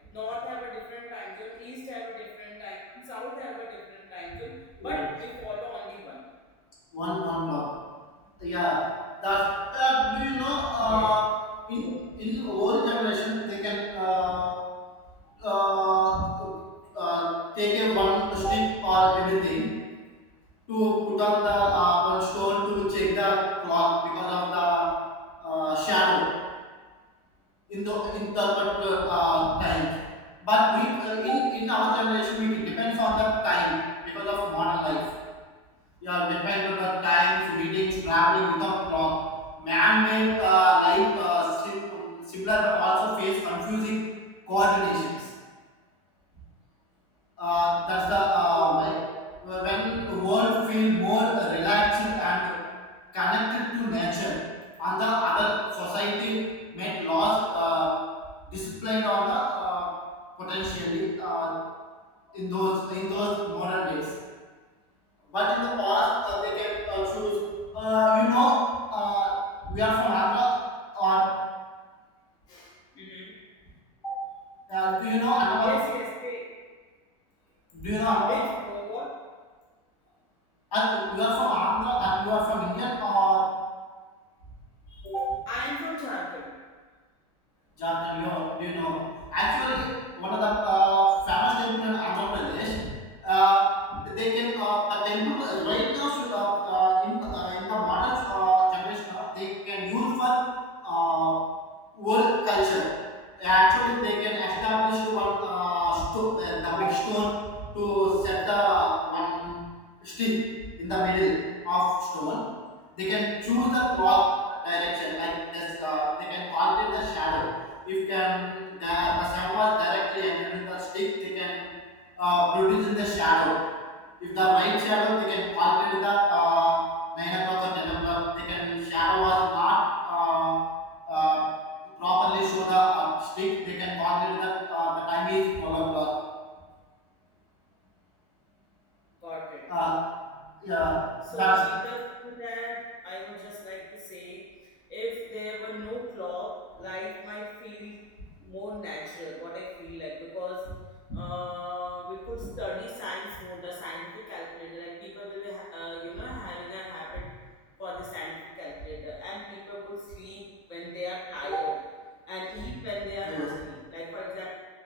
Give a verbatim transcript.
North have a different time zone, East have a different time, South have a different time zone, but we follow only one. One one law. Yeah. That uh, do you know? Uh, in in old generation, they can uh, uh, uh, take a one stick or anything to put on the uh, one stone to check the clock because of the uh, shadow in the in the particular uh, time. But we, uh, in in our generation, it depends on the time because of modern life. Yeah, depend on the times, meetings, traveling without clock. Man-made uh, life uh, sim- similar but also face confusing coordinations. Uh, that's the uh, like, when the world feel more relaxed and connected to nature. On the other, society made laws uh, disciplined on the uh, potentially uh, in those in those modern days. But in the past, uh, they can uh, choose. Uh, you know, uh, we are from Andhra, or Mm-hmm. uh, do you know Yes, Andhra? yes, they. Do you know Andhra? Which, uh, what? And you are from Andhra, and you are from India, or I am from Jharkhand. Jharkhand? You do you know? Actually, one of the uh, famous temple in Andhra Pradesh. Uh, they can uh, the temple uh, right now should, uh, uh, in uh, in the modern uh, generation uh, they can use for uh, world culture. Actually, they can establish one uh, sto- uh, the big stone to set the one stick in the middle of stone. They can choose the clock direction like this. Uh, they can calculate the shadow. If can the, the sun was directly entering the stick, they can uh, produce in the shadow. If the right shadow, they can calculate the uh, nine o'clock or ten o'clock. They can shadow was not uh, uh, properly show the uh, stick. They can calculate that uh, the time is twelve o'clock. Got it. Uh, yeah, So that's other than that, I would just like to say, if there were no clock, life might feel more natural. What I feel like because uh, we could study science more, the scientific calculator. Like people will be, ha- uh, you know, having a habit for the scientific calculator, and people would sleep when they are tired and eat when they are yes. hungry. Like for example.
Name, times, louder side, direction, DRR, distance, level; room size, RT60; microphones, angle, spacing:
voice 1, 0.1-2.8 3.0-4.5 4.8-6.2 10.8-11.1 47.9-48.2 72.5-73.3 75.6-76.4 78.2-79.1 84.9-85.1 85.5-86.5 113.4-113.7 139.2-139.6 140.3-140.5 141.2-142.8 143.0-144.4 144.9-148.0 148.4-150.6 151.1-157.3 157.8-160.4 160.7-161.7 162.3-164.6, left 1 dB, 20° left, -6 dB, 0.4 m, -37 dB
voice 2, 6.9-7.7 8.4-11.4 11.7-14.7 15.4-16.5 16.9-19.9 20.7-25.0 25.4-26.4 27.7-30.0 30.4-35.1 36.0-39.3 39.6-44.1 44.5-45.3 47.4-49.1 49.4-52.6 53.1-54.5 54.8-58.1 58.5-60.0 60.4-61.6 62.3-64.2 65.3-70.7 70.9-71.5 74.0-74.2 74.7-75.9 77.7-78.5 80.7-83.7 85.0-85.4 87.8-92.9 93.2-100.5 100.8-101.5 101.9-103.0 103.4-107.5 107.7-109.6 110.0-110.5 110.8-112.5 112.9-117.5 117.8-121.7 122.2-123.7 124.2-130.7 131.1-131.6 132.0-136.2 139.7-139.9 140.6-141.7 151.1-151.2 161.5-161.6 163.3-163.5, equal, 75° left, -7 dB, 1.2 m, -25 dB
2.8 x 2.1 x 2.4 m, 1.4 s
supercardioid pair, 140°, 20 cm